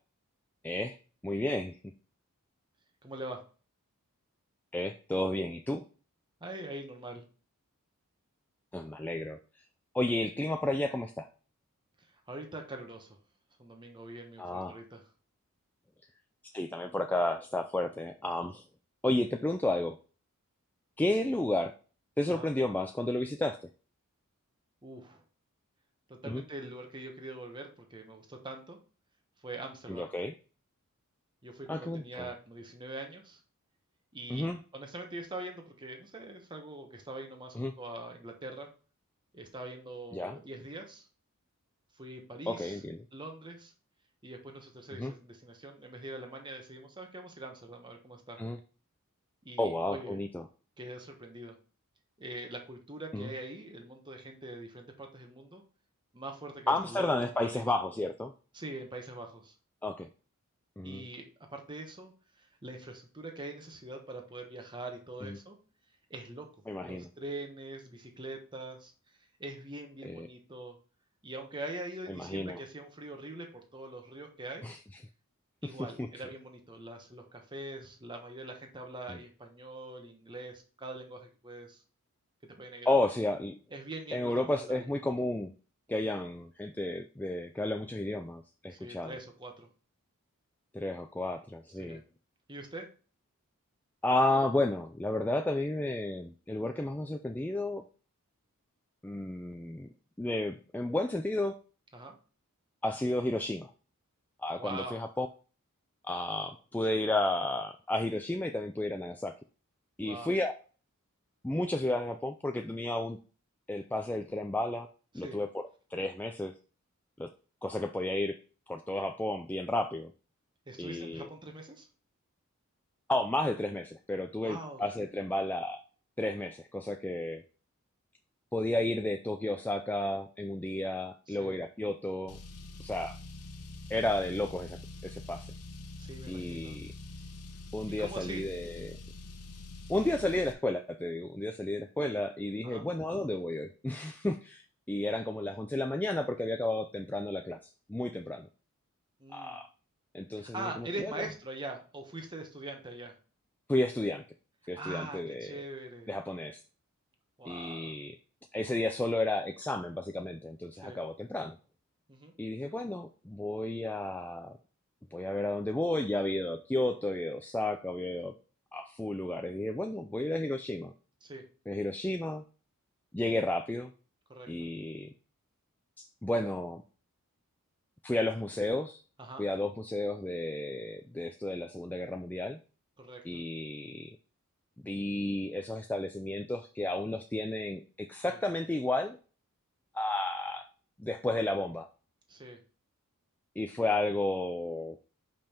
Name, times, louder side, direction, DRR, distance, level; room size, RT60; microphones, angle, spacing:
voice 1, 0.6-1.0 1.2-1.8 4.7-5.8 8.7-9.4 9.9-11.3 14.4-14.8 16.5-18.6 19.0-20.0 21.0-21.7 22.2-23.7 26.3-26.4 29.9-30.3 31.7-32.3 34.3-34.6 37.5-37.7 40.1-40.4 42.5-43.0 44.9-45.1 48.4-48.6 49.6-50.4 53.1-53.3 56.7-58.3 59.8-60.1 60.8-61.0 66.7-67.1 70.0-70.3 72.1-72.6 74.6-74.8 75.6-76.1 79.1-79.2 82.9-83.6 84.1-85.5 85.9-89.1 90.7-92.0 94.0-97.8 99.0-99.9 100.2-101.6 102.8-103.7 104.4-105.3 106.0-109.3 110.0-110.5 111.4-113.2 113.7-114.9 115.1-115.6 115.9-116.5 117.2-117.3 117.6-118.4 118.7-120.1 120.8-121.3 123.1-125.8 126.2-127.4 128.5-132.4 132.8-133.2 133.9-135.5 136.3-136.9 137.7-139.0 139.9-144.6 144.9-148.5 149.3-149.7 150.1-151.3 153.7-154.2 154.7-155.5 156.1-156.6 157.5-158.2 158.5-161.6 162.4-164.5 165.1-168.3 168.7-170.9 171.7-172.4 173.1-173.9 174.5-175.1 176.0-176.8 178.0-179.0 179.4-182.6 183.2-184.2 184.8-189.2 189.9-190.7 191.0-191.9 193.6-195.0, left 1 dB, 10° left, 5 dB, 0.3 m, -32 dB
voice 2, 3.0-3.4 6.4-7.2 12.0-13.2 13.6-15.0 22.3-22.5 24.8-25.2 26.1-28.8 29.4-30.1 31.4-33.4 34.1-38.7 39.3-41.1 41.9-42.8 43.1-43.7 44.2-48.4 49.4-50.2 50.8-51.5 52.2-55.6 56.1-57.2 57.5-57.6 58.5-59.5 60.8-65.6 66.1-66.5 66.8-68.9 69.4-70.8 71.2-74.6 75.6-81.8 82.6-83.0 83.7-84.3 84.6-84.8 85.9-86.1 88.7-89.7 91.7-92.0 92.5-92.9 101.9-102.2 104.6-105.0 110.0-110.3 115.1-115.4 120.7-121.9 124.4-124.8 131.3-131.5 136.0-136.8 138.0-138.4 142.6-142.9 149.2-149.6 150.4-153.1 154.8-156.1 157.4-157.9 160.7-161.0 162.1-162.3 171.2-171.4 174.3-174.5 179.2-179.4 183.0-183.4 188.2-188.4 192.3-192.6, right 2 dB, 20° right, 4 dB, 1.2 m, -43 dB
Car, 132.3-140.5, left 2 dB, 85° left, 0.8 m, -45 dB
5.4 x 5.3 x 4.4 m, 0.38 s
head